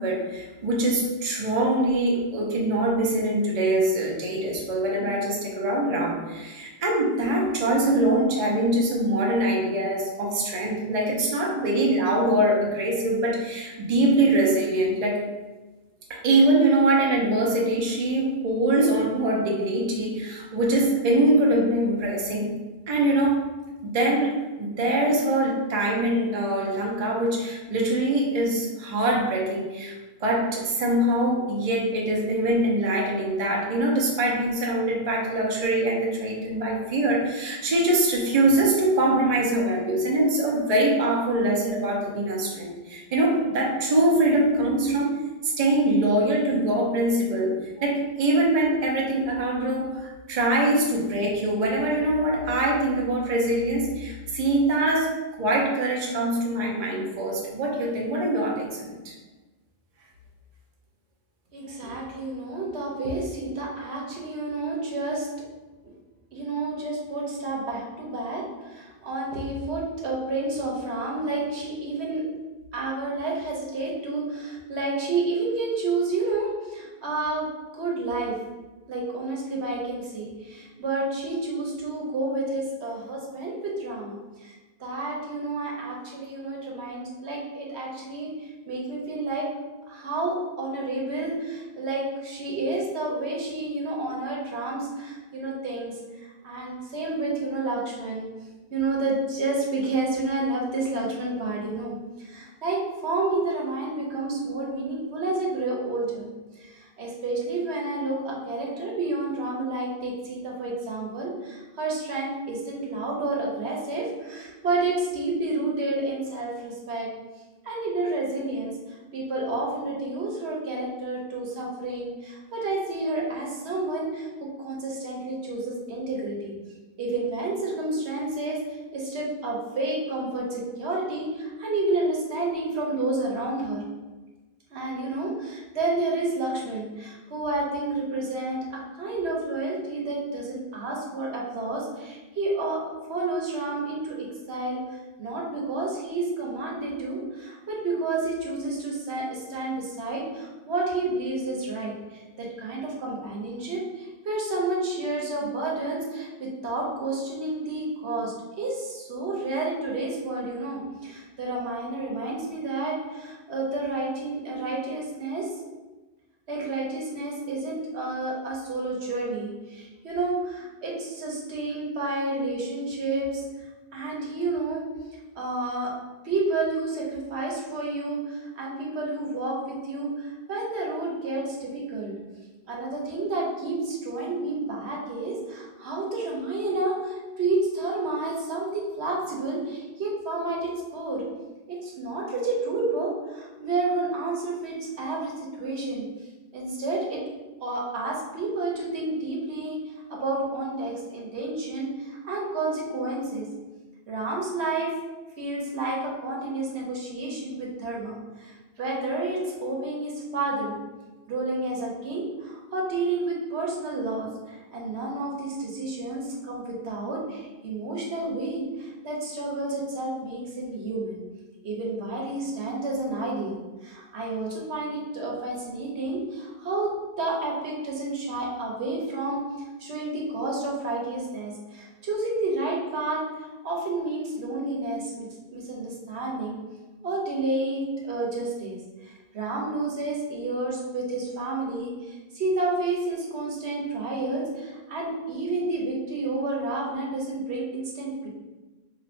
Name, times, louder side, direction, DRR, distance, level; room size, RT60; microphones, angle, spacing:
voice 1, 0.0-15.2 16.1-22.5 22.9-23.4 23.8-45.1 45.4-55.1 55.4-59.1, right 1 dB, 40° right, -2 dB, 0.7 m, -23 dB
voice 2, 61.5-65.3 66.3-72.3 72.7-77.5 77.7-78.3 78.9-89.5 89.9-98.3 98.7-106.3 106.6-117.1 117.6-118.7 119.1-126.5 127.0-128.6 128.9-133.8 134.7-144.8 145.2-165.5 166.5-173.4 173.9-174.8 175.3-175.9 176.2-182.2 182.7-191.2 191.7-196.1 196.5-197.2 197.6-199.8 200.1-203.5 204.1-204.9 205.4-210.8 211.3-221.2 221.6-223.6 223.8-226.9 227.2-229.4 229.8-233.2 233.6-235.3 235.5-236.6 237.0-248.3, right 2 dB, 80° right, -2 dB, 1.1 m, -30 dB
2.9 x 2.5 x 4.3 m, 1.2 s
omnidirectional pair, 1.1 m